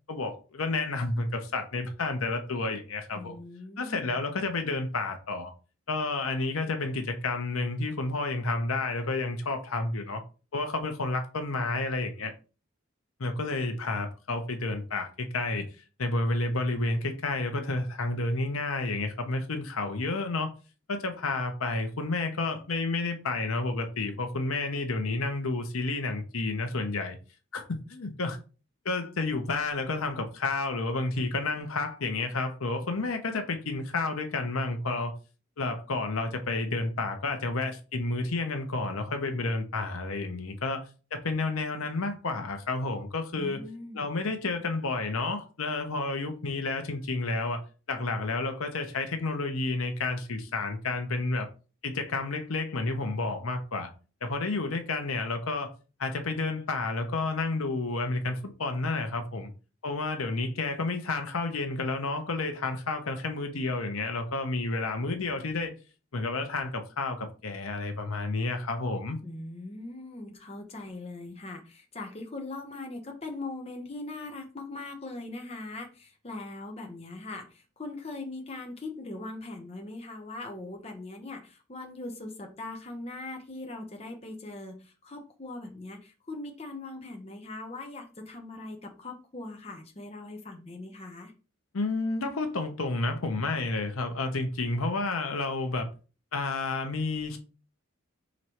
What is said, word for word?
ก็บอกก็แนะนำเหมือนกับสัตว์ในบ้านแต่ละตัวอย่างเงี้ยครับอืผมแล้วเสร็จแล้วมเราก็จะไปเดินป่าต่อก็อันนี้ก็จะเป็นกิจกรรมหนึ่งที่คุณพ่อยังทำได้แล้วก็ยังชอบทำอยู่เนาะเพราะว่าเขาเป็นคนรักต้นไม้อะไรอย่างเงี้ยเราก็เลยพาเขาไปเดินป่าใกล้ๆในบริเวณบริเวณใกล้ๆแล้วก็เธอทางเดินง่ายๆอย่างเงี้ยครับไม่ขึ้นเขาเยอะเนาะก็จะพาไปคุณแม่ก็ไม่ไม่ได้ไปเนาะปกติเพราะคุณแม่นี่เดี๋ยวนี้นั่งดูซีรีส์หนังจีนเสียส่วนใหญ่ก็ก็จะอยู่บ้านแล้วก็ทำกับข้าวหรือว่าบางทีก็นั่งพักอย่างเงี้ยครับหรือว่าคุณแม่ก็จะไปกินข้าวด้วยกันมั่งพอหลับก่อนเราจะไปเดินป่าก็อาจจะแวะกินมื้อเที่ยงกันก่อนแล้วค่อยไปเดินป่าอะไรอย่างงี้ก็จะเป็นแนวๆนั้นมากกว่าอะครับผมก็คือือเรามไม่ได้เจอกันบ่อยเนาะแล้วพอยุคนี้แล้วจริงๆแล้วอะหลักๆแล้วเราก็จะใช้เทคโนโลยีในการสื่อสารกันเป็นแบบกิจกรรมเล็กๆเหมือนที่ผมบอกมากกว่าแต่พอได้อยู่ด้วยกันเนี่ยเราก็อาจจะไปเดินป่าแล้วก็นั่งดูอเมริกันฟุตบอลนั่นแหละครับผมเพราะว่าเดี๋ยวนี้แกก็ไม่ทานข้าวเย็นกันแล้วเนาะก็เลยทานข้าวกันแค่มื้อเดียวอย่างเงี้ยแล้วก็มีเวลามื้อเดียวที่ได้เหมือนกับว่าทานกับข้าวกับแกอะไรประมาณนี้อะครับผมอืมเข้าใจเลยค่ะจากที่คุณเล่ามาเนี่ยก็เป็นโมเมนต์ที่น่ารักมากๆเลยนะคะแล้วแบบเนี้ยค่ะคุณเคยมีการคิดหรือวางแผนไว้ไหมคะว่าโอ้แบบเนี้ยเนี่ยวันหยุดสุดสัปดาห์ข้างหน้าที่เราจะได้ไปเจอครอบครัวแบบเนี้ยคุณมีการวางแผนไหมคะว่าอยากจะทำอะไรกับครอบครัวค่ะช่วยเล่าให้ฟังได้ไหมคะอืมถ้าพูดตรงๆนะผมไม่เลยครับเอาจริงๆเพราะว่าเราแบบอ่ามี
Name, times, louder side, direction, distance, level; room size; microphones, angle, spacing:
voice 1, 0.1-3.4 3.8-5.5 5.9-10.2 10.5-12.3 13.2-15.7 16.0-20.5 20.9-27.2 27.5-28.4 28.8-35.1 35.6-43.6 43.9-47.6 47.9-51.5 51.8-53.9 54.2-55.7 56.0-59.5 59.8-65.7 66.1-69.2 91.7-95.9 96.3-97.4, left 3 dB, 85° left, 0.8 m, -30 dB
voice 2, 3.1-4.2 43.3-44.1 69.2-91.3, left 2 dB, 30° left, 0.7 m, -40 dB
5.1 x 3.2 x 3.0 m
head